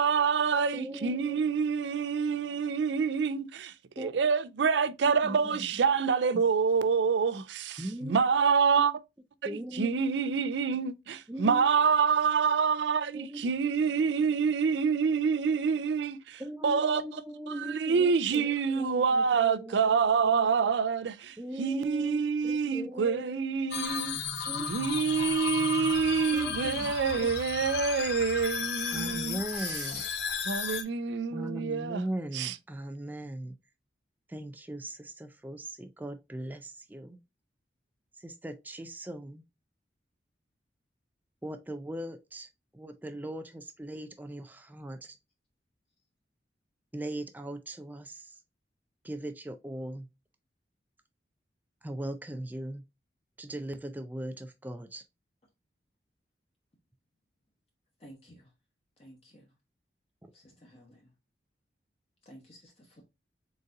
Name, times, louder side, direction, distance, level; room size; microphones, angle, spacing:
voice 1, 0.0-8.9 9.4-17.0 17.6-24.2 24.7-29.4 30.5-32.0 32.3-32.5, right 5 dB, 80° right, 0.4 m, -27 dB
voice 2, 0.7-1.4 4.0-4.1 5.2-5.7 7.8-8.2 8.6-9.0 9.4-10.0 11.3-11.6 13.1-13.5 16.4-20.7 21.4-23.4 24.5-24.7 26.3-27.3 28.9-30.1 31.3-33.6 34.3-37.2 38.2-39.4 41.4-45.2 46.9-48.4 49.0-50.1 51.8-52.8 53.4-55.0 60.2-60.3, right 1 dB, 10° right, 0.4 m, -39 dB
sound 1, 23.7-30.8, left 6 dB, 65° left, 0.6 m, -34 dB
voice 3, 58.0-58.5 59.0-59.5 60.3-61.1 62.3-63.0, equal, 35° left, 0.8 m, -54 dB
3.9 x 3.9 x 2.5 m
head